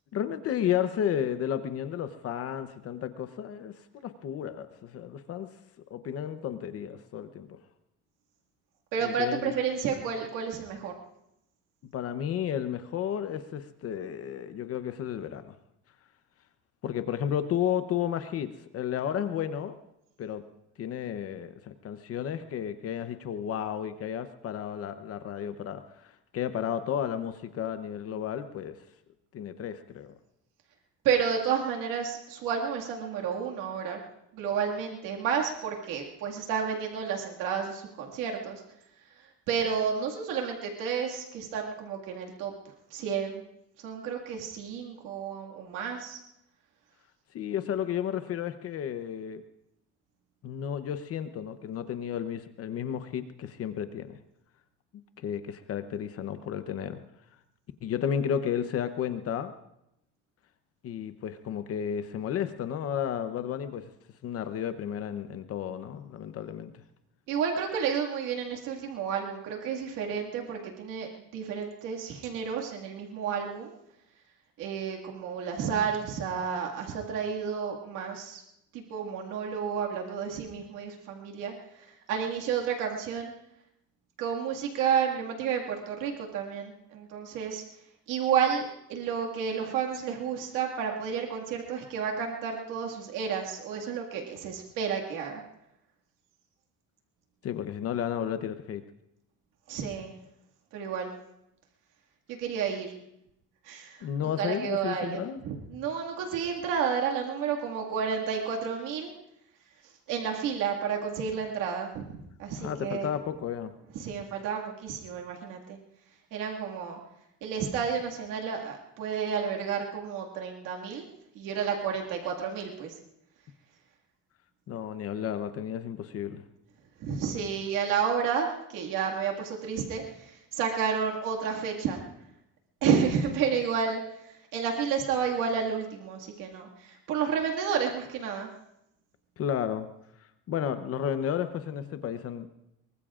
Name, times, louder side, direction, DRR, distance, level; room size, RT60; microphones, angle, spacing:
voice 1, 0.1-5.5 5.8-7.6 9.0-9.5 11.9-15.5 16.8-19.8 20.2-20.4 20.8-28.8 29.3-30.1 47.3-49.4 50.4-54.2 55.2-57.0 57.8-59.5 60.8-63.9 64.2-66.8 97.4-98.8 104.0-105.4 112.6-113.7 124.7-126.4 139.4-139.9 140.5-142.5, left 9 dB, 50° left, 10 dB, 0.8 m, -32 dB
voice 2, 8.9-10.9 31.0-34.0 34.3-38.6 39.2-43.4 43.8-46.2 67.3-73.7 74.6-78.4 78.7-83.3 84.2-87.6 88.1-95.4 99.7-100.1 100.7-101.1 102.3-102.9 103.6-104.1 104.4-109.1 110.1-113.1 114.0-115.8 116.3-117.0 117.4-121.1 121.4-122.9 127.0-132.0 132.8-138.5, right 7 dB, 85° right, 0 dB, 2.1 m, -31 dB
24.5 x 23.0 x 2.5 m, 0.83 s
cardioid pair, 145°, 31 cm